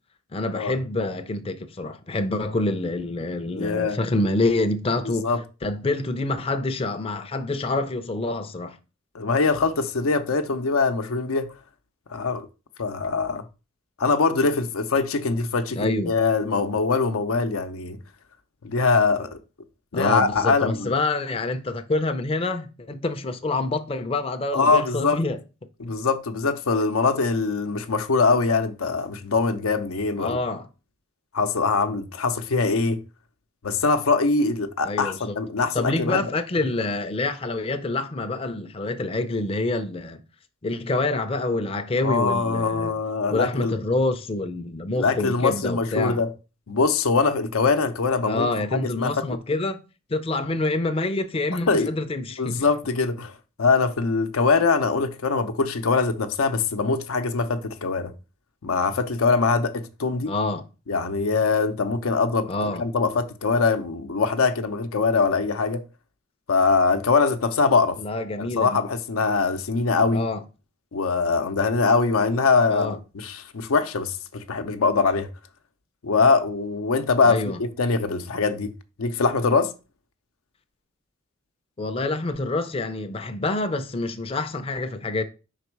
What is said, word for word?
انا اه بحب كنتاكي بصراحه، بحب اكل ال- ال- ال- يا الفراخ المقليه دي بتاعته. بالظبط. تتبيلته دي ما حدش ما حدش عارف يوصل لها الصراحه. ما هي الخلطة السرية بتاعتهم دي بقى المشهورين بيها. آه، ف انا برضو ليا في الف- الفرايد تشيكن دي. الفرايد تشيكن دي ايوه. مو- موال وموال يعني. ليها ليها اه ع- بالظبط، بس عالم. بقى يعني انت تاكلها من هنا، انت مش مسؤول عن بطنك بقى بعدها اللي اه بيحصل بالظبط. فيها. بالظبط، بالذات في المناطق اللي مش مشهورة قوي يعني، انت مش ضامن جاية منين ولا اه حصل عامل حصل فيها ايه. بس انا في رأيي ايوه الاحسن بالظبط. من احسن طب ليك اكل بقى في بحب. اكل ال- اللي هي حلويات اللحمه بقى، الحلويات العجل اللي هي ال- الكوارع بقى والعكاوي وال اه ولحمه الاكل الراس والمخ الاكل المصري والكبده المشهور وبتاع. ده. بص هو انا في الكوارع الكوارع بموت اه، في يا حاجة تنزل اسمها فتة. مصمت كده تطلع منه يا اما ميت يا اما مش قادر تمشي. بالظبط كده. انا في الكوارع، انا اقول لك الكوارع ما باكلش الكوارع ذات نفسها، بس بموت في حاجه اسمها فتة الكوارع. مع فتة الكوارع معاها دقه التوم دي. اه يعني يا انت ممكن اضرب كام اه طبق فتة كوارع لوحدها كده من غير كوارع ولا اي حاجه. فالكوارع ذات نفسها بقرف. لا، يعني جميله صراحه دي. بحس انها سمينه قوي اه ومدهنه قوي، مع انها اه مش مش وحشه، بس مش بحب، مش بقدر عليها. و... وانت بقى في ايوه. ايه تاني غير الحاجات دي؟ ليك في لحمه الراس؟ والله لحمه الراس يعني بحبها، بس مش مش احسن حاجه في الحاجات.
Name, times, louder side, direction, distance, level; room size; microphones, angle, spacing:
voice 1, 0.3-5.3 5.6-8.8 15.8-16.1 19.9-25.4 30.2-30.7 34.8-35.4 35.7-40.2 40.6-43.0 43.3-46.2 48.3-49.8 50.1-52.7 60.3-60.6 62.5-62.8 68.0-68.8 70.1-70.4 72.7-73.0 77.2-77.6 81.8-85.2, left 2 dB, 25° left, 0.5 m, -27 dB
voice 2, 3.5-4.0 5.2-5.4 9.1-11.5 12.1-12.5 12.8-13.4 14.0-18.0 18.6-19.4 19.9-20.9 24.5-25.2 25.8-30.4 31.3-33.0 33.6-36.2 42.0-43.7 44.9-46.3 46.7-49.2 51.7-51.9 52.4-53.3 53.6-58.1 58.6-60.3 60.9-65.8 66.5-68.0 68.4-70.2 70.9-75.3 76.0-78.7 79.0-79.7, left 4 dB, 90° left, 0.7 m, -23 dB
5.2 x 4.0 x 4.6 m
head